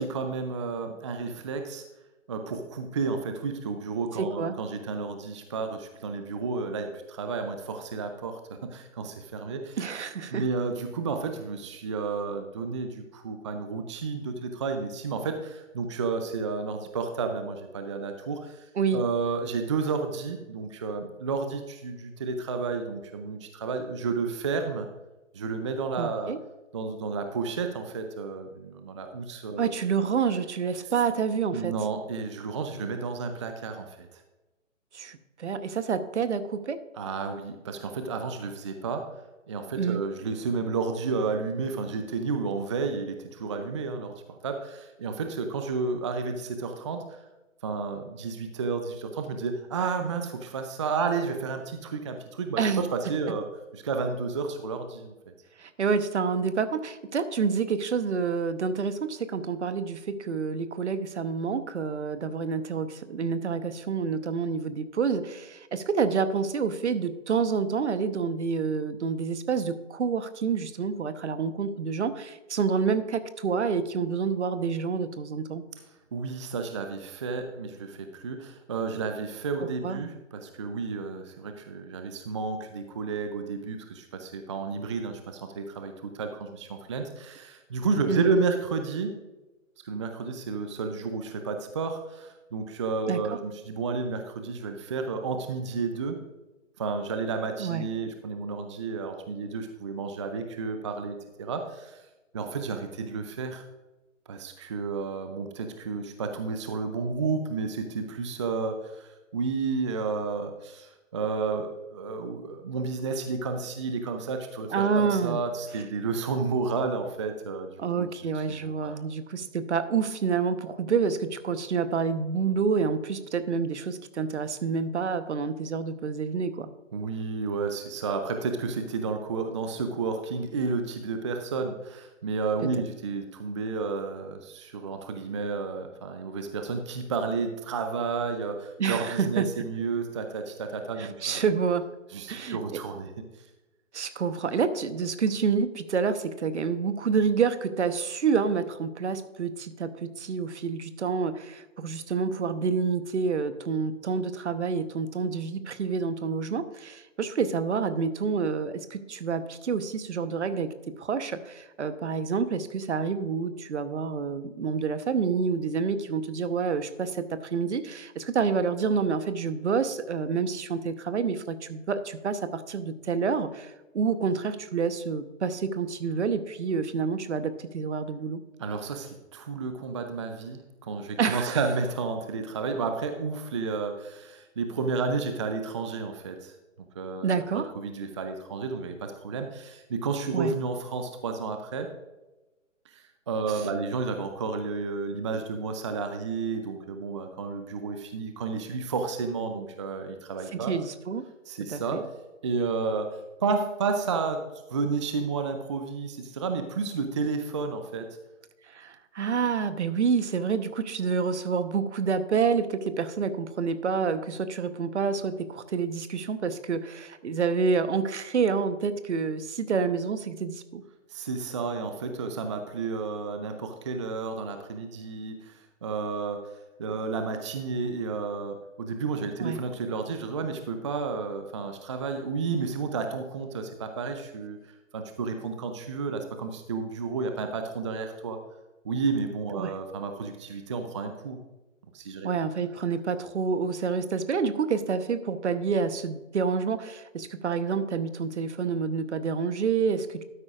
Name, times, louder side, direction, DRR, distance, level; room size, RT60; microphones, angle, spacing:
voice 1, 0.0-1.8 2.3-9.8 10.3-24.9 25.3-26.3 26.7-29.7 30.8-30.9 31.5-34.2 37.0-39.1 39.5-47.2 47.6-55.1 76.1-89.2 89.8-96.2 96.8-102.0 102.3-103.6 104.3-118.1 118.3-119.0 126.9-141.4 142.1-143.5 178.6-186.6 187.0-191.9 192.9-200.7 201.5-202.1 202.4-204.4 204.7-208.1 221.1-226.5 226.8-234.6 234.9-238.4 238.8-241.4 241.9-242.3, right 4 dB, 25° right, 6 dB, 0.5 m, -31 dB
voice 2, 4.2-4.5 9.8-10.4 18.8-19.0 26.0-26.4 29.6-31.7 34.9-36.8 39.7-40.0 52.6-52.9 55.6-75.6 79.6-80.0 88.1-88.3 93.1-93.2 97.6-97.8 114.7-115.4 117.8-126.7 132.7-132.8 138.8-139.5 141.0-141.9 142.3-142.8 143.9-160.7 161.0-178.4 181.2-181.6 187.2-187.7 190.3-190.5 200.5-201.2 201.7-202.0 208.7-220.8 229.4-229.6 239.5-239.7 242.2-250.2, right 5 dB, 60° right, 11 dB, 1.0 m, -28 dB
12.5 x 9.7 x 2.4 m, 1.1 s
figure-of-eight pair, 140°, 39 cm